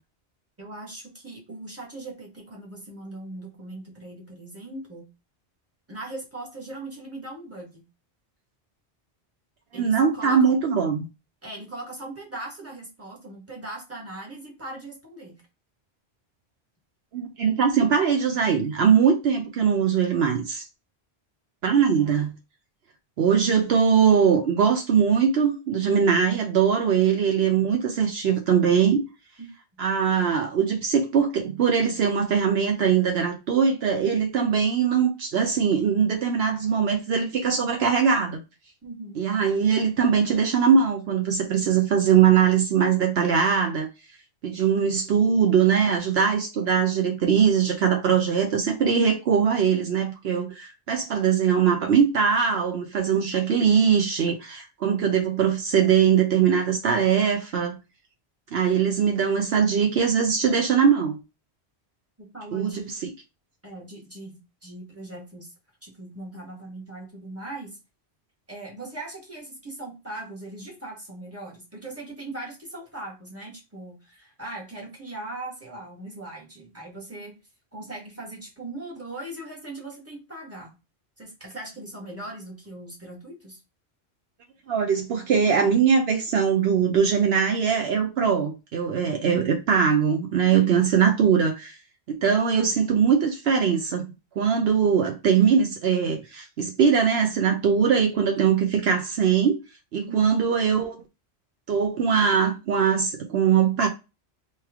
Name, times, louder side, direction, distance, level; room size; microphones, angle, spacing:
voice 1, 0.6-5.1 5.9-7.8 9.7-10.6 11.4-15.4 21.7-21.9 29.4-29.5 38.8-39.2 62.2-62.9 63.6-65.5 65.8-67.8 68.5-77.3 77.7-80.7 81.2-83.6 100.0-100.2, right 2 dB, 15° right, 1.4 m, -39 dB
voice 2, 9.7-11.1 17.1-20.6 21.6-22.3 23.2-29.0 29.8-38.4 39.2-43.9 44.4-57.8 58.5-61.2 62.5-63.1 84.7-91.8 92.1-94.1 94.4-99.6 99.9-101.0 101.7-103.9, right 7 dB, 70° right, 0.9 m, -21 dB
3.1 x 3.0 x 3.5 m
omnidirectional pair, 1.1 m